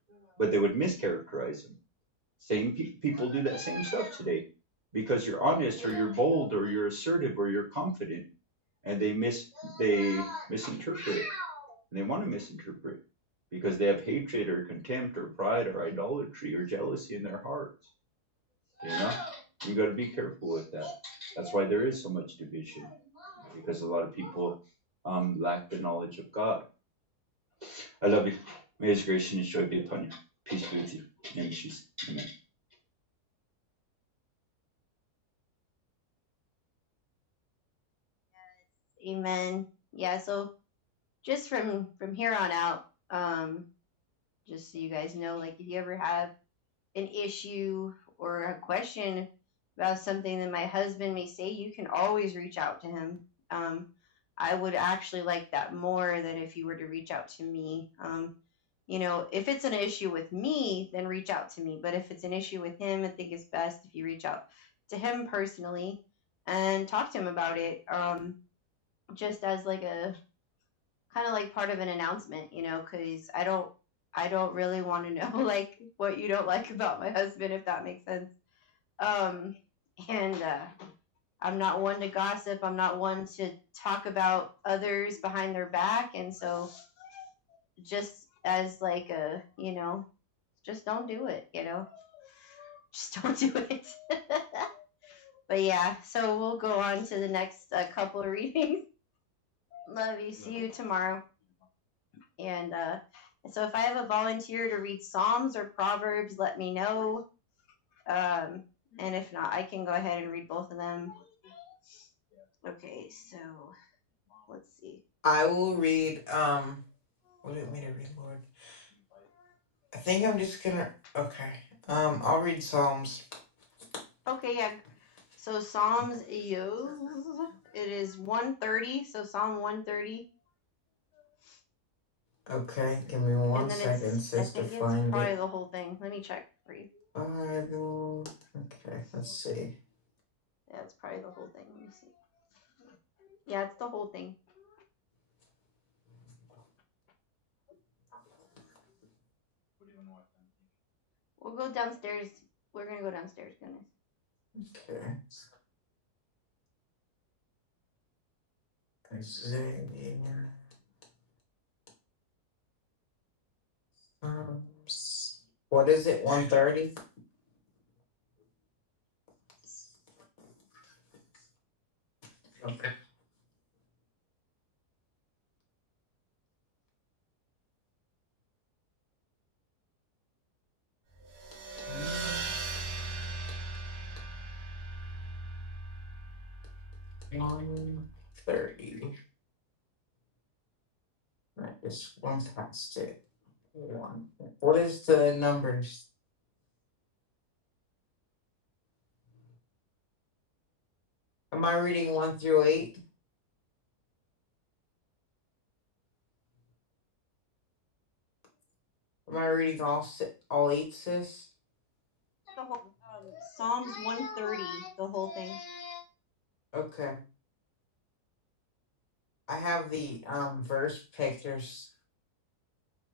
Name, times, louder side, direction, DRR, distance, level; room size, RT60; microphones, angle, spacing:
voice 1, 0.4-1.6 2.4-4.4 4.9-8.2 8.8-13.0 13.5-17.7 18.8-24.5 25.0-26.6 27.6-30.2 30.5-32.3, right 2 dB, 40° right, -2 dB, 0.7 m, -31 dB
voice 2, 39.0-39.6 39.9-40.5 41.2-42.8 43.1-43.6 44.5-46.3 46.9-47.9 48.2-49.2 49.8-53.2 53.5-53.8 54.4-58.3 58.9-64.4 64.9-65.9 66.5-68.3 69.2-70.2 71.1-73.7 74.1-75.7 76.0-78.3 79.0-79.5 80.0-80.9 81.4-87.3 87.8-88.1 88.4-90.0 90.6-92.0 92.4-98.8 99.7-101.2 102.4-103.3 103.5-107.2 108.1-108.6 108.9-112.0 112.6-113.8 114.3-115.0 117.7-117.9 119.1-119.2 124.3-124.8 125.4-130.2 133.5-133.9 134.3-134.8 135.1-136.4 136.7-137.0 139.2-139.3 140.7-141.9 142.8-142.9 143.5-144.3 150.0-150.2 151.4-152.3 152.7-153.8 212.5-212.8 213.0-216.0, left 8 dB, 80° left, 4 dB, 1.3 m, -33 dB
voice 3, 115.2-116.8 117.4-118.8 119.9-120.9 121.1-121.6 121.9-123.2 126.8-126.9 132.5-135.3 137.1-138.3 138.5-139.7 154.5-155.4 159.1-160.5 164.2-165.3 165.7-166.9 172.6-172.9 181.9-182.4 187.3-188.0 188.5-189.1 191.6-193.1 193.7-194.2 194.6-196.0 201.5-202.9 209.3-211.4 216.7-217.2 219.5-221.8, left 5 dB, 60° left, 1 dB, 1.6 m, -30 dB
sound 1, 181.2-188.3, right 2 dB, 80° right, 1.6 m, -39 dB
5.3 x 2.3 x 3.1 m, 0.30 s
omnidirectional pair, 1.7 m